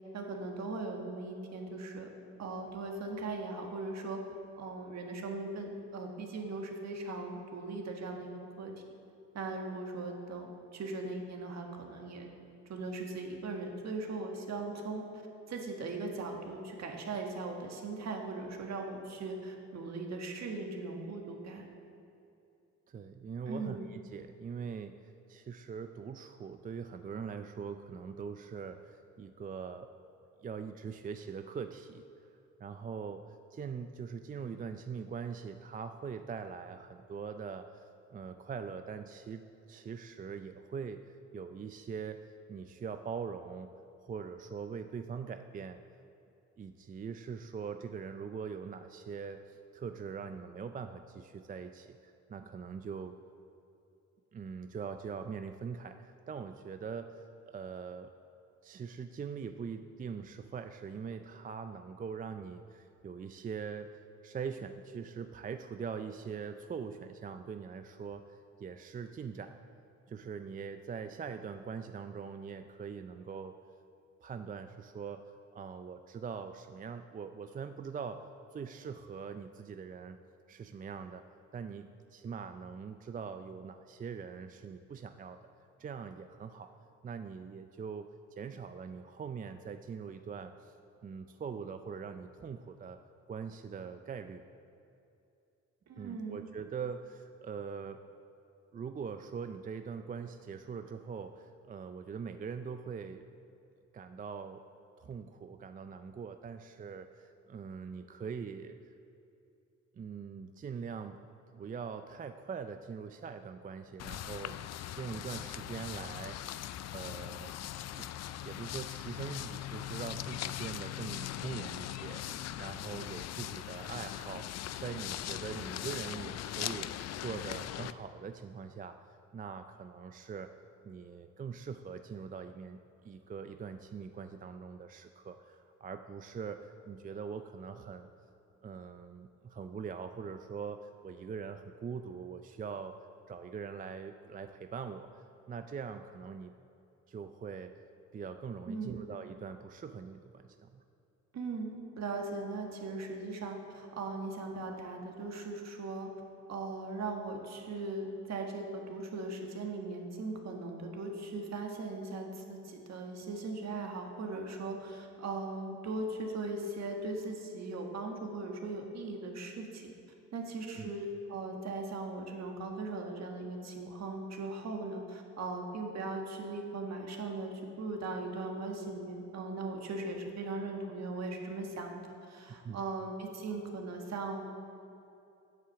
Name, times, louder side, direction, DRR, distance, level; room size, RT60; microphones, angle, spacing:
voice 1, 0.1-2.1 2.4-4.2 4.6-8.7 9.3-12.3 12.7-15.0 15.5-21.6 23.5-23.8 95.9-96.4 148.7-149.0 151.3-156.1 156.5-169.9 170.3-184.5, right 3 dB, 60° right, 2 dB, 1.7 m, -39 dB
voice 2, 22.9-29.9 30.4-32.1 32.6-37.8 38.1-43.7 44.0-45.8 46.6-53.2 54.3-58.1 58.6-69.6 70.1-73.5 74.2-80.2 80.5-81.2 81.5-85.4 85.8-86.7 87.0-88.1 88.4-90.7 91.0-93.0 93.3-94.4 96.0-98.0 98.7-103.2 103.9-104.6 105.0-108.8 110.0-111.2 111.5-116.6 116.9-117.7 118.4-122.2 122.6-126.9 127.2-129.0 129.3-130.5 130.8-138.1 138.6-143.0 143.3-146.5 147.1-147.8 148.1-150.8 170.8-170.9 182.5-182.8, right 6 dB, 30° right, 8 dB, 0.4 m, -42 dB
washington potomac walking, 114.0-127.9, left 12 dB, 60° left, 0.4 m, -40 dB
8.7 x 7.5 x 6.9 m, 2.7 s
cardioid pair, 90°, 30 cm